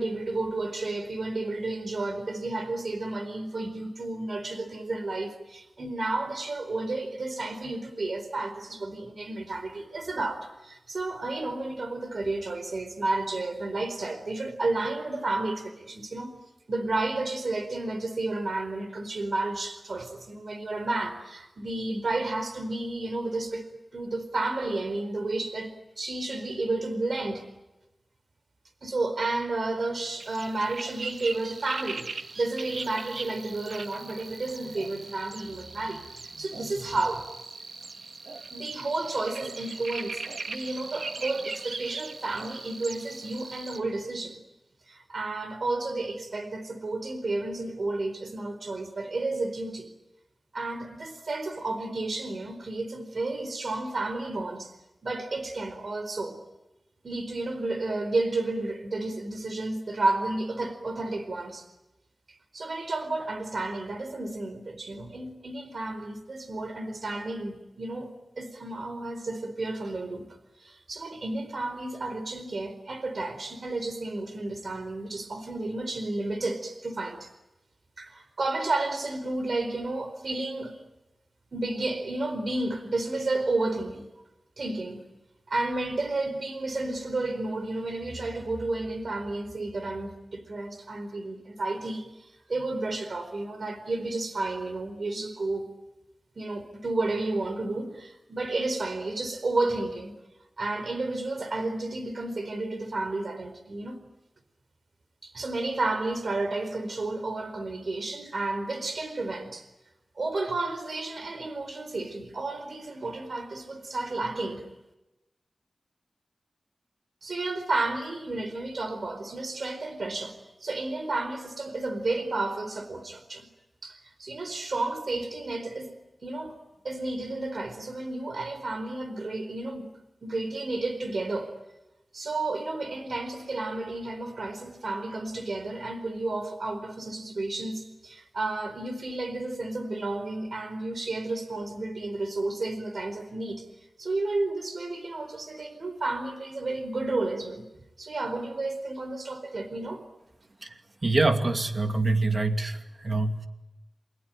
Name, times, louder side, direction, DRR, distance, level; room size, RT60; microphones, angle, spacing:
voice 1, 0.0-16.3 16.7-23.7 23.9-27.4 28.8-37.3 38.5-40.2 40.5-44.4 44.8-49.9 50.5-54.7 55.0-56.4 57.0-61.7 62.3-70.3 70.6-77.3 78.0-80.8 81.5-84.1 84.6-85.0 85.5-95.7 96.4-100.1 100.6-104.0 105.2-109.7 110.2-114.6 117.2-123.5 123.8-125.9 126.2-126.6 126.8-129.9 130.2-131.6 132.1-143.6 144.0-147.7 148.0-150.0, right 2 dB, 65° right, 9 dB, 4.4 m, -32 dB
sound 1, 30.2-43.8, right 4 dB, 80° right, 1.8 m, -40 dB
voice 2, 150.6-153.5, right 2 dB, 45° right, 6 dB, 2.6 m, -26 dB
29.5 x 21.0 x 9.1 m, 0.99 s
wide cardioid pair, 75°, 0 cm